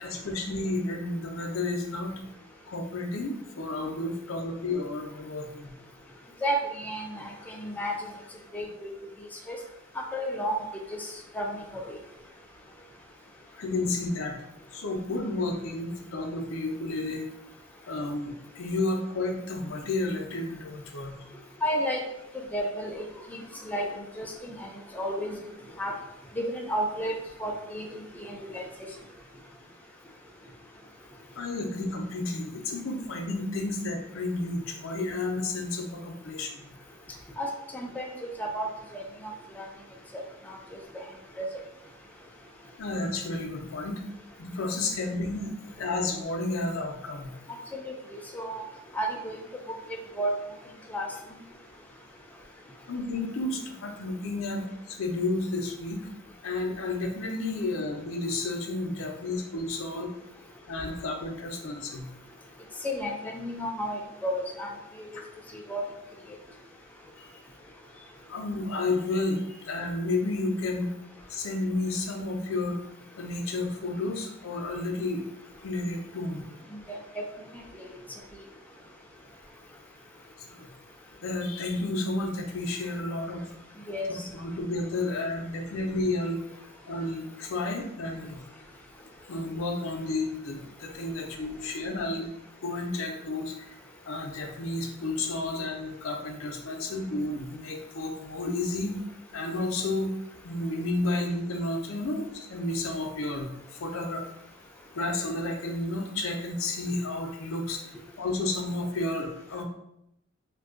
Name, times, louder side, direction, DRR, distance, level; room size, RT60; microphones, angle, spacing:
voice 1, 0.0-2.2 2.7-5.7 13.5-14.4 14.7-17.3 17.9-21.2 31.4-36.7 42.8-44.0 44.4-47.3 52.9-56.1 56.4-60.1 60.7-62.1 65.1-65.2 67.2-67.3 68.3-70.9 71.3-72.8 73.2-75.2 75.6-76.4 80.5-80.7 81.2-83.4 84.3-86.4 86.9-88.4 89.3-93.8 94.1-99.0 99.3-100.1 100.4-104.2 104.9-107.8 108.2-109.6, left 2 dB, 80° left, 3 dB, 0.5 m, -31 dB
voice 2, 6.4-7.9 8.5-8.9 9.5-9.6 10.0-10.6 11.0-11.1 11.3-12.0 21.6-22.0 22.5-23.4 23.6-23.9 24.2-25.4 25.8-26.0 26.4-28.6 37.4-38.1 38.4-39.7 40.1-41.0 41.4-41.5 47.7-48.6 48.9-49.4 49.9-50.4 50.9-51.1 62.8-64.7 65.0-65.2 65.5-65.8 76.7-77.3 77.8-77.9 83.9-84.1, equal, 10° left, 0 dB, 0.3 m, -32 dB
2.5 x 2.3 x 3.6 m, 0.80 s
head